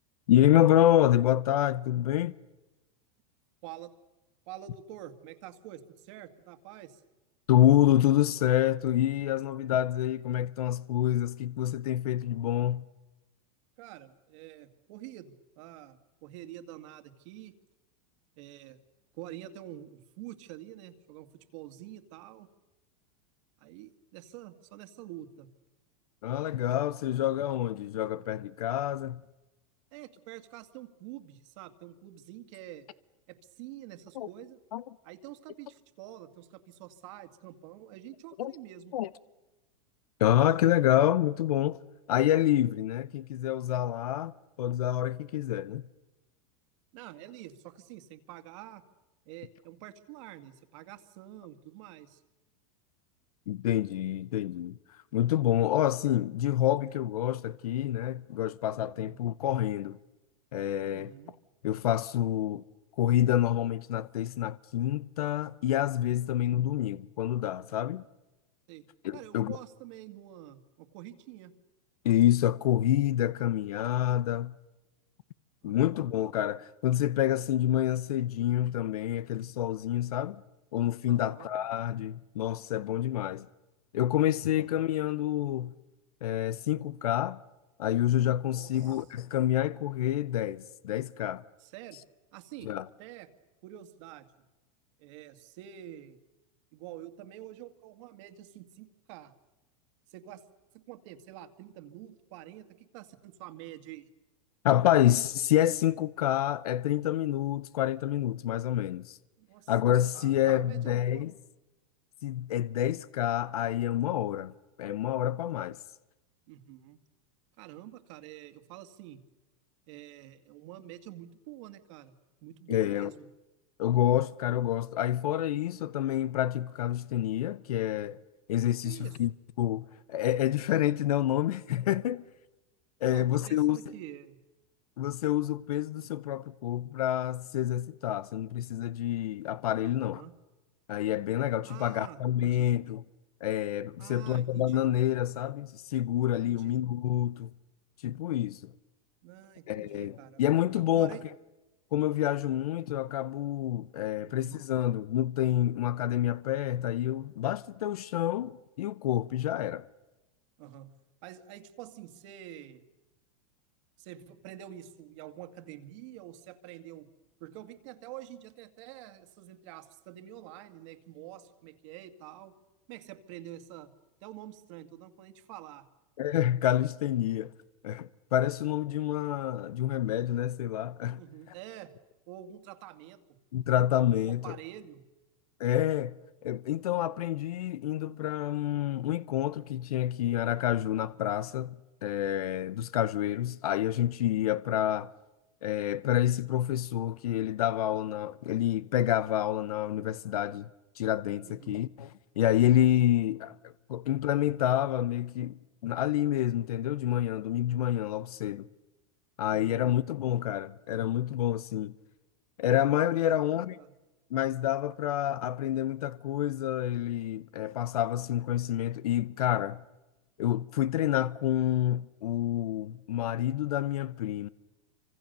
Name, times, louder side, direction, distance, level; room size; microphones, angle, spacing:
voice 1, 0.3-2.3 7.5-12.8 26.2-29.2 34.2-34.3 34.7-34.8 38.4-38.5 38.9-39.1 40.2-41.8 42.1-44.3 44.6-45.8 53.5-54.8 55.1-60.0 60.5-61.1 61.6-62.6 63.0-68.0 69.0-69.6 72.0-74.5 75.6-80.4 80.7-83.5 83.9-85.7 86.2-87.4 87.8-91.4 92.7-92.8 104.6-109.2 109.7-111.3 112.2-114.5 114.8-115.8 122.7-123.1 123.8-128.2 128.5-129.3 129.6-132.2 133.0-133.8 135.0-140.2 140.9-143.0 143.4-147.5 148.0-148.6 149.7-151.2 151.9-159.8 176.2-177.5 177.8-181.2 183.5-184.5 185.6-186.2 186.4-191.7 192.0-195.1 195.6-200.7 201.0-202.1 202.4-208.7 209.4-211.9 212.6-213.8 214.3-219.8 220.4-224.5, left 12 dB, 90° left, 0.8 m, -28 dB
voice 2, 4.5-7.0 13.8-17.5 18.4-18.8 19.1-22.5 23.6-25.5 29.9-32.9 33.3-34.6 35.0-39.0 46.9-48.8 49.3-52.2 58.9-59.2 60.9-61.3 68.7-68.9 69.1-71.5 75.6-76.1 81.1-81.5 84.3-84.6 88.4-89.0 91.6-92.0 92.3-92.7 93.0-93.3 93.6-94.3 95.0-96.2 96.7-99.3 100.1-100.4 100.7-104.1 109.4-111.3 116.5-117.0 117.6-119.2 119.9-122.1 122.4-123.3 128.8-129.2 133.1-134.4 139.8-140.3 141.7-142.7 144.0-144.9 146.5-146.8 149.2-150.4 150.8-151.2 154.2-154.6 160.6-162.8 164.0-167.1 167.4-172.6 172.9-173.9 174.2-175.9 181.1-182.0 182.3-183.4 184.1-185.1 201.4-201.9 209.5-210.0 213.3-213.9, right 13 dB, 55° right, 2.2 m, -47 dB
28.0 x 25.5 x 6.8 m
supercardioid pair, 150°, 19 cm